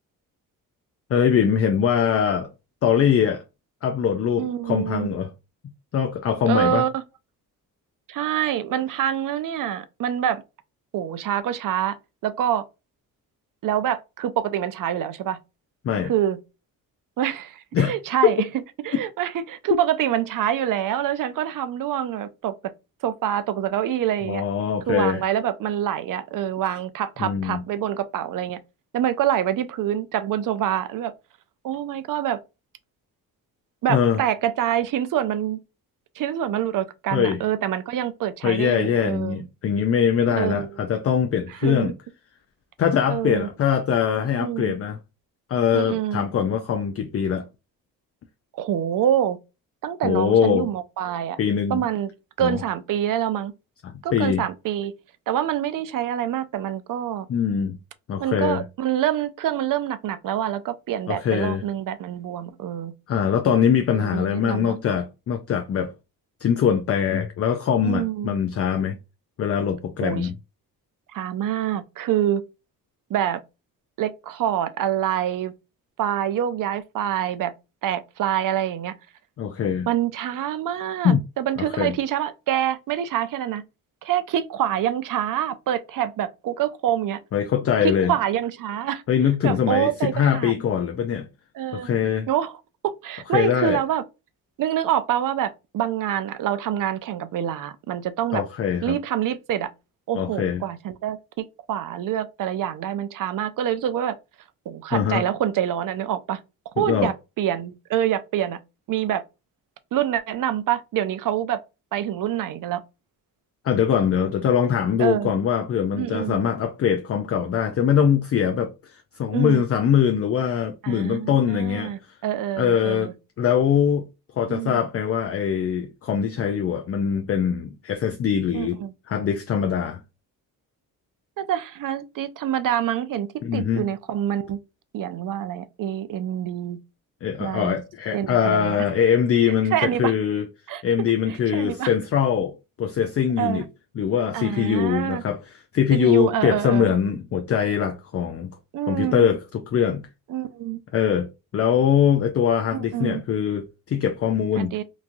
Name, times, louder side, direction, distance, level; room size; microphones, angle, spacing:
voice 1, 1.1-2.5 2.8-3.4 3.8-5.3 5.9-6.8 15.8-16.1 17.7-17.9 18.2-18.3 19.7-19.8 24.3-25.2 27.2-27.6 33.9-34.2 37.1-37.4 38.4-41.9 42.8-45.0 45.5-47.4 50.0-50.7 51.4-51.8 52.4-52.6 53.8-54.4 57.3-57.8 58.1-58.6 61.1-61.6 63.1-65.9 66.4-69.0 69.4-70.3 79.4-79.9 81.0-81.2 81.8-81.9 87.3-88.1 89.1-91.3 91.7-92.3 93.3-93.8 98.3-99.0 100.1-100.6 104.9-105.2 106.8-107.1 113.6-121.9 122.6-123.1 123.4-124.1 124.4-128.8 129.1-130.0 133.4-133.9 137.2-140.5 140.8-143.7 144.0-145.4 145.7-148.6 148.9-150.0 150.9-151.3 151.5-154.7, left 8 dB, 40° left, 0.4 m, -22 dB
voice 2, 4.4-5.1 6.5-7.0 8.1-10.4 10.9-12.0 12.2-12.7 13.6-15.4 16.0-16.4 17.2-18.4 18.8-22.7 23.0-24.4 24.9-28.6 28.9-31.1 31.6-32.4 33.8-35.6 36.2-39.5 40.3-40.8 41.5-42.0 43.1-43.5 44.4-44.7 45.7-46.2 48.5-49.4 49.8-51.4 51.7-52.1 52.4-53.5 54.0-54.9 55.3-57.3 58.2-62.9 63.9-64.8 67.8-68.3 70.0-70.3 71.1-72.4 73.1-73.4 74.0-75.5 76.0-77.5 77.8-78.9 79.9-83.6 84.0-87.2 87.8-89.0 89.4-90.5 91.5-92.0 92.3-92.6 92.8-94.0 94.6-98.4 98.8-99.7 100.1-104.2 104.7-106.4 106.8-108.6 108.9-109.2 109.9-111.6 111.9-112.8 115.0-115.3 116.0-116.4 119.3-119.6 120.8-123.1 124.5-124.8 128.5-128.9 131.4-134.6 134.9-136.8 137.4-137.8 138.1-138.9 139.5-140.1 140.7-140.8 141.3-141.9 143.4-143.6 144.3-145.2 145.9-146.9 148.7-149.3 150.3-150.8 152.7-153.2 154.6-154.8, right 10 dB, 60° right, 0.5 m, -26 dB
3.0 x 2.2 x 2.5 m
cardioid pair, 75°, 37 cm